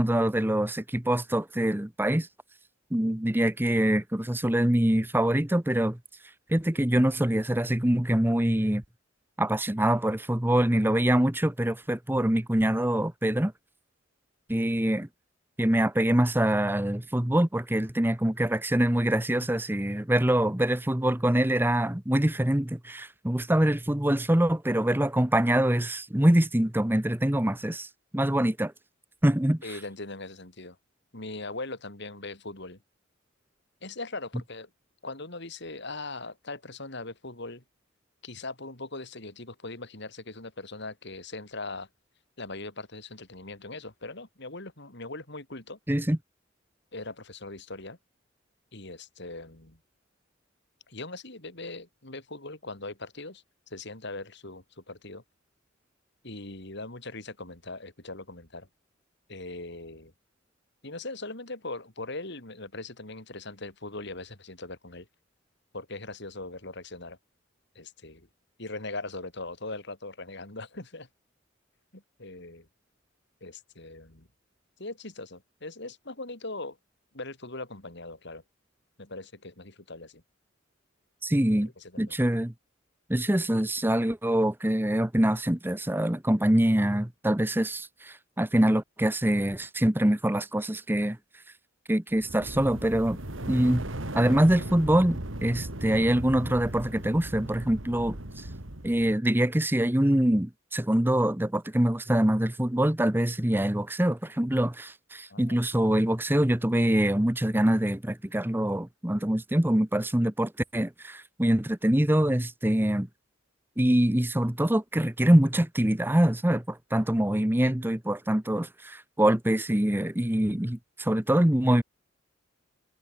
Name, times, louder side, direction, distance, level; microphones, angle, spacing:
voice 1, 0.0-2.3 2.9-6.0 6.5-8.8 9.4-13.5 14.5-15.1 15.6-28.7 29.2-29.8 45.9-46.2 81.2-81.7 82.0-82.5 83.1-91.2 91.9-93.2 93.5-93.8 94.1-98.5 98.8-113.1 113.8-121.8, right 1 dB, 10° right, 0.9 m, -24 dB
voice 2, 29.6-30.8 31.1-32.8 33.8-34.7 35.0-37.6 38.2-41.9 42.4-45.8 46.9-48.0 48.7-49.8 50.9-55.2 56.2-58.7 59.3-60.1 60.8-65.1 65.7-67.2 67.7-68.3 68.6-71.1 71.9-72.7 73.4-74.3 74.8-76.8 77.1-78.4 79.0-80.2 81.6-82.2 105.3-105.6 117.6-117.7, left 2 dB, 60° left, 4.5 m, -40 dB
sound 1, 92.1-99.1, right 1 dB, 75° right, 3.1 m, -37 dB
head